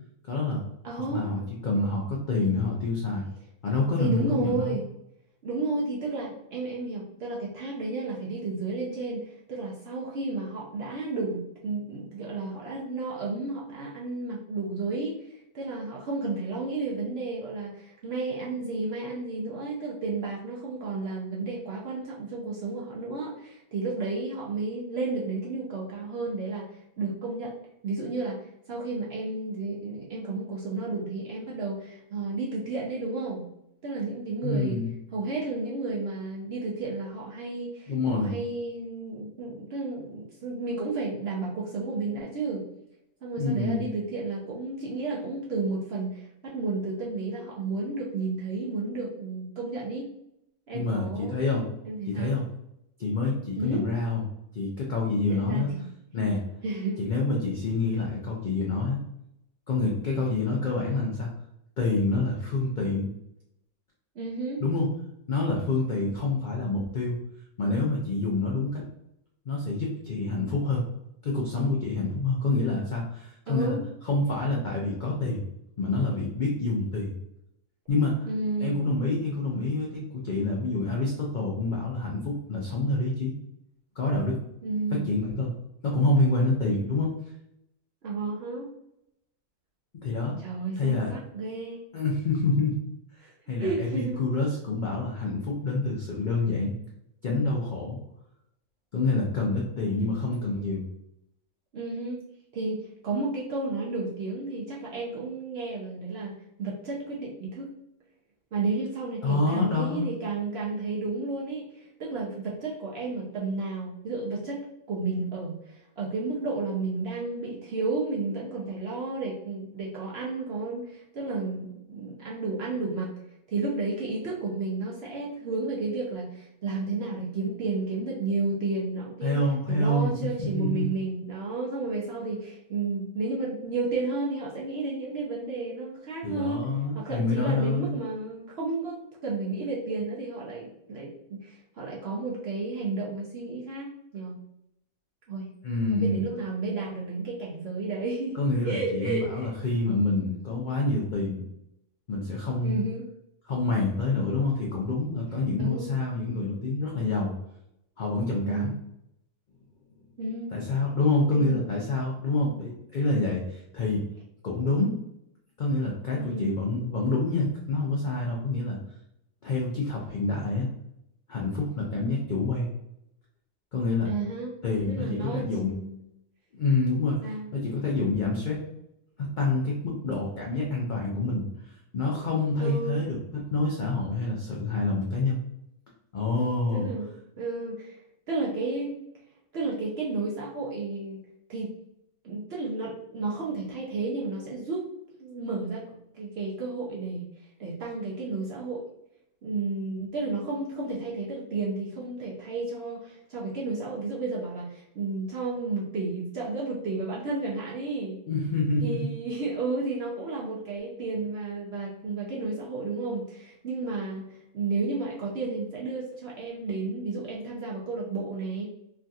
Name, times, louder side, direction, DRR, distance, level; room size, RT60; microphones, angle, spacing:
voice 1, 0.3-0.6 0.9-3.3 3.6-4.8 34.4-34.9 37.9-38.3 43.4-43.9 50.7-51.6 52.1-52.5 53.0-54.2 54.5-55.7 56.1-56.4 57.0-59.0 59.7-61.3 61.8-63.1 64.6-64.9 65.3-67.2 67.6-68.8 69.5-70.9 71.2-73.8 74.0-75.4 75.8-77.1 77.9-78.3 78.6-83.3 84.0-84.4 84.9-85.5 85.8-87.1 90.0-90.4 90.8-91.1 91.9-92.7 93.5-96.7 97.2-98.0 98.9-100.8 109.2-110.1 129.2-130.8 136.2-137.9 145.6-146.2 148.3-151.4 152.1-152.8 153.5-157.3 158.0-158.7 160.5-164.0 164.4-165.0 165.6-168.8 169.4-170.7 171.3-172.7 173.7-174.1 174.6-175.7 176.6-178.6 179.2-181.5 181.9-185.4 186.1-186.9 208.3-209.1, left 3 dB, 85° left, -2 dB, 0.4 m, -27 dB
voice 2, 0.8-1.3 4.0-4.8 5.4-27.5 27.8-33.5 33.8-34.8 35.1-42.7 43.2-50.1 50.7-52.4 53.6-53.9 55.2-55.9 56.6-57.0 64.2-64.6 73.5-73.8 78.3-78.8 84.6-85.1 88.0-88.7 90.4-91.8 93.6-94.2 99.9-100.2 101.7-102.2 102.5-107.8 108.5-123.1 123.5-129.4 129.7-136.7 136.9-139.0 139.2-144.4 145.3-145.5 145.9-148.4 148.6-149.5 152.6-153.1 155.6-155.9 158.4-158.8 160.2-160.5 161.3-161.6 166.1-166.6 174.1-176.0 177.2-177.5 180.1-180.2 182.6-183.0 186.7-187.1 187.4-188.0 188.3-189.0 189.5-191.2 191.5-191.7 192.2-194.8 195.2-197.3 197.6-198.8 199.4-208.2 208.8-218.7, right 3 dB, 60° right, -4 dB, 0.7 m, -32 dB
3.4 x 2.6 x 2.3 m, 0.79 s
omnidirectional pair, 1.6 m